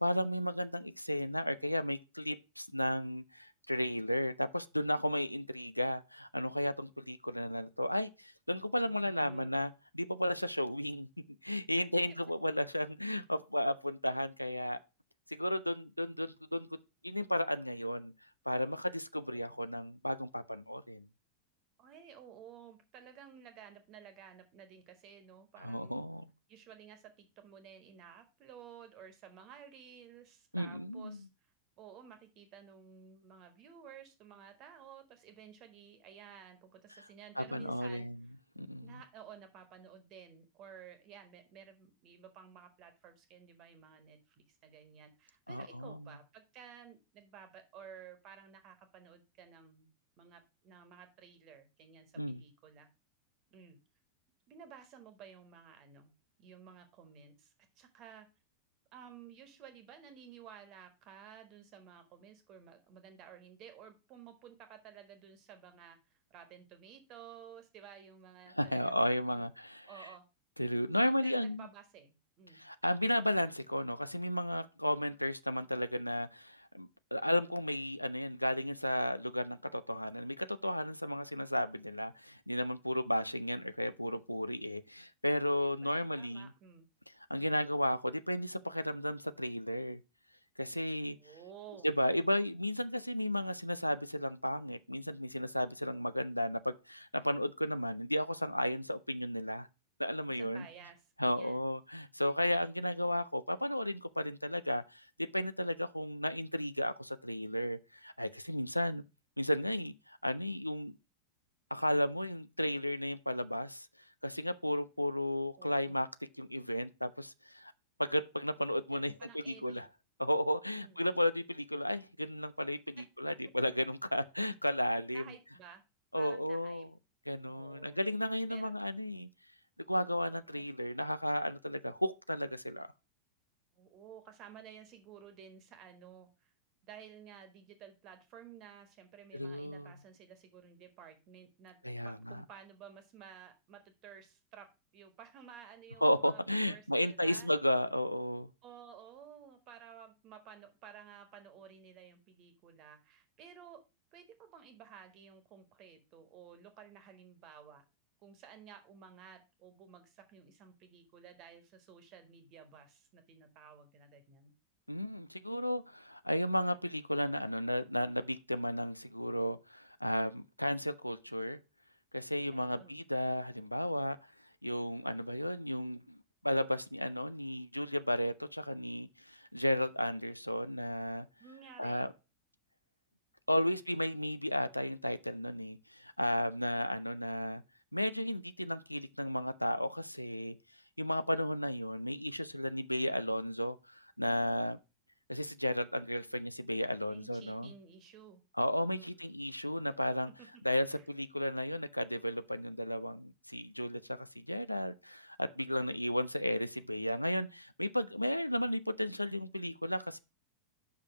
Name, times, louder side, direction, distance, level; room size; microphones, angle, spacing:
voice 1, 0.0-11.1 11.4-14.8 15.3-16.8 17.0-18.1 18.5-21.1 25.6-26.3 30.5-31.2 37.4-38.3 38.6-39.0 45.5-46.0 52.2-52.4 68.6-70.1 70.6-71.6 72.5-86.5 87.3-90.0 90.6-91.2 91.8-99.7 100.0-100.7 101.2-105.1 105.3-109.0 109.4-110.9 111.7-113.9 114.2-116.1 116.4-117.7 118.0-119.9 120.2-125.2 126.1-126.9 127.3-129.3 129.9-132.9 139.3-139.9 141.8-142.4 146.0-148.5 164.9-171.6 172.1-174.2 174.6-176.2 176.4-181.3 181.8-182.1 183.5-187.6 187.9-190.6 191.0-194.8 195.3-197.7 198.6-200.3 200.6-210.2, equal, 90° left, 0.3 m, -34 dB
voice 2, 8.8-9.6 11.9-12.0 19.2-19.6 21.8-26.1 26.5-31.3 31.8-38.1 38.8-49.9 50.2-52.9 53.5-53.8 54.5-56.1 56.4-58.3 58.9-69.5 69.9-70.2 71.0-72.6 85.6-86.9 91.1-91.9 100.4-101.7 115.6-116.0 118.9-119.8 120.7-121.0 123.0-123.1 125.1-125.8 126.1-126.9 127.4-128.0 128.5-128.7 130.2-130.7 133.7-136.5 136.8-141.8 142.0-144.7 144.9-147.5 148.6-153.8 154.1-157.8 158.2-164.5 172.5-173.0 181.4-182.1 197.1-198.4 198.9-199.2 200.3-200.6 200.9-201.1, right 8 dB, 40° right, 1.4 m, -54 dB
5.7 x 4.9 x 5.8 m
figure-of-eight pair, 90°, 0 cm